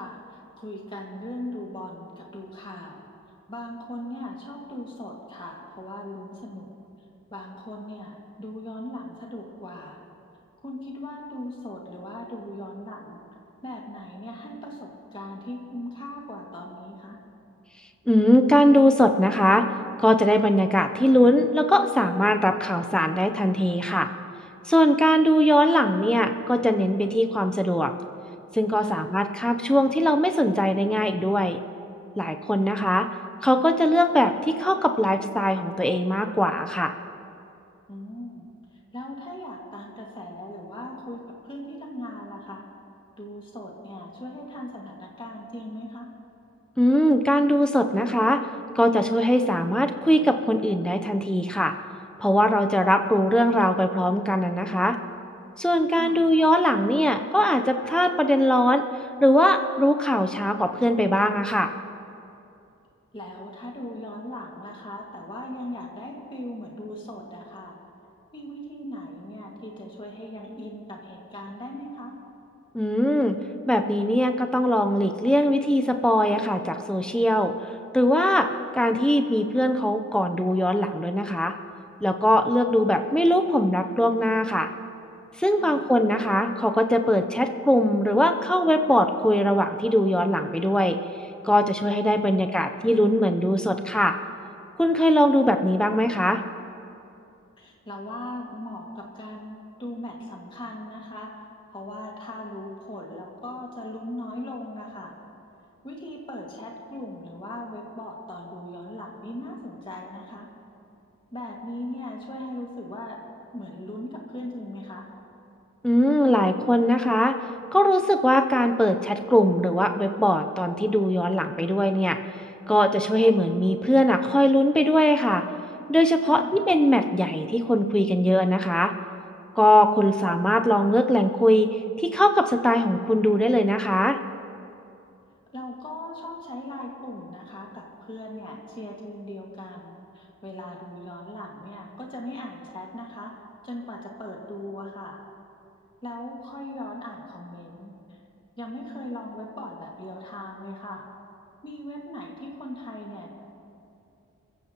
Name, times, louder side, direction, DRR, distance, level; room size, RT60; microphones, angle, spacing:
voice 1, 0.0-3.0 3.5-6.7 7.3-10.0 10.6-13.2 13.6-17.2 28.8-29.1 37.9-38.5 38.9-42.7 43.2-46.1 56.0-56.3 63.1-67.8 68.3-72.1 85.6-85.8 97.6-101.3 101.7-105.1 105.8-110.5 111.3-113.2 113.5-115.1 126.2-126.6 135.5-143.3 143.6-145.2 146.0-148.2 148.6-151.1 151.6-153.3, left 1 dB, 25° left, -1 dB, 2.0 m, -38 dB
voice 2, 18.1-19.6 20.0-24.1 24.7-27.9 28.5-31.6 32.2-33.1 33.4-36.9 46.8-48.4 48.8-51.7 52.2-55.0 55.6-58.8 59.2-61.7 72.7-73.4 73.7-77.5 77.9-78.5 78.7-81.5 82.0-84.7 85.4-91.0 91.4-94.2 94.8-96.4 115.8-117.3 117.7-122.2 122.7-125.4 125.9-128.9 129.6-134.2, equal, 5° left, 6 dB, 0.6 m, -21 dB
29.5 x 15.0 x 3.0 m, 2.6 s
head